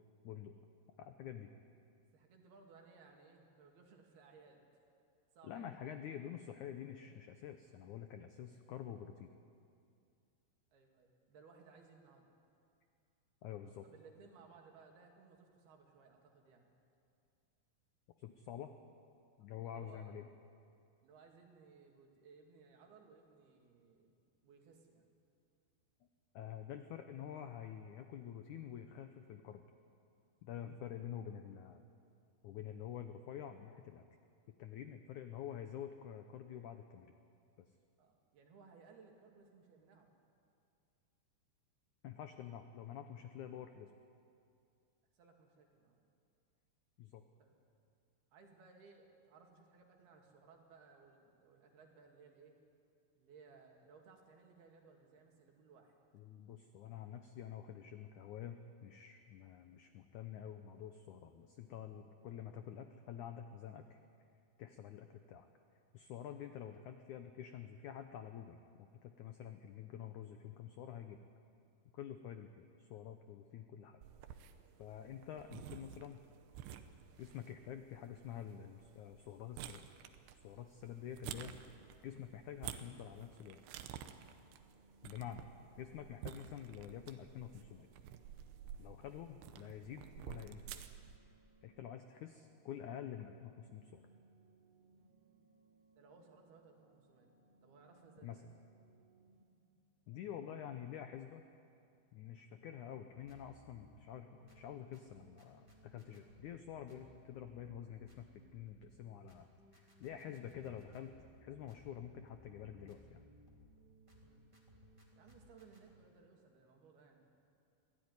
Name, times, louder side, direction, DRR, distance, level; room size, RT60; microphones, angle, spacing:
voice 1, 1.0-1.5 5.4-9.3 13.4-13.8 18.2-18.7 19.4-20.3 26.3-29.6 30.4-31.8 32.4-34.0 34.5-37.1 37.6-37.7 42.0-43.9 47.0-47.2 56.1-64.0 64.6-65.5 65.9-71.2 71.9-74.0 74.3-74.4 74.8-76.2 77.2-79.9 80.4-81.6 82.0-83.6 85.0-85.5 85.8-87.9 88.8-90.8 91.6-94.1 98.2-98.4 100.1-101.4 102.1-113.2, left 9 dB, 90° left, 7 dB, 1.7 m, -48 dB
voice 2, 2.1-4.6 5.3-6.2 10.7-12.4 13.6-16.7 19.6-20.1 21.0-24.1 24.4-25.1 38.0-40.1 45.1-46.0 47.4-47.5 48.3-52.6 53.2-56.0 96.0-97.3 97.6-98.5 114.2-114.4 115.1-117.2, right 5 dB, 70° right, 2 dB, 4.3 m, -62 dB
sound 1, 74.0-91.2, right 10 dB, 90° right, 3.1 m, -52 dB
sound 2, 82.0-99.4, right 3 dB, 55° right, 3.4 m, -69 dB
sound 3, 103.1-115.9, equal, 10° right, 2.1 m, -63 dB
24.0 x 16.0 x 9.7 m, 2.4 s
omnidirectional pair, 4.7 m